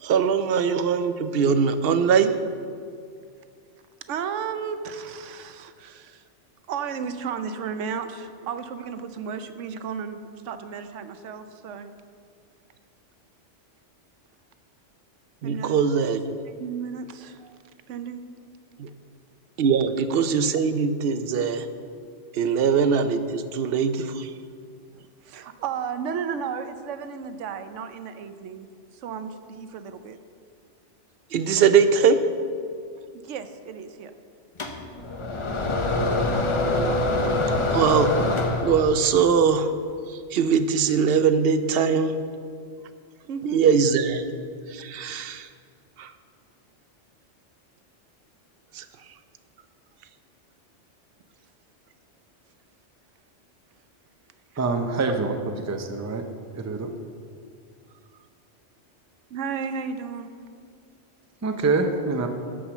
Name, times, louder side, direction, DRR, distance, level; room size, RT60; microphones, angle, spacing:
voice 1, 0.0-2.3 15.4-16.4 18.8-18.9 19.6-21.7 22.3-24.3 31.3-32.2 36.7-37.0 37.7-38.2 38.6-39.7 40.3-42.1 43.5-44.3 44.7-45.5 46.0-46.1 48.7-49.1, right 6 dB, 60° right, 11 dB, 0.7 m, -21 dB
voice 2, 4.1-6.2 6.7-10.2 10.4-11.9 15.4-15.8 16.5-17.4 17.9-18.2 24.9-28.7 28.9-30.2 33.1-34.1 43.2-43.6 59.3-60.4, right 6 dB, 90° right, 10 dB, 1.0 m, -33 dB
sound 1, 34.6-39.1, left 2 dB, 30° left, 0.7 m, -24 dB
voice 3, 54.6-55.4 55.7-56.2 56.5-56.9 61.4-62.3, right 3 dB, 20° right, 5 dB, 0.5 m, -25 dB
11.5 x 4.9 x 7.0 m, 2.2 s
omnidirectional pair, 1.2 m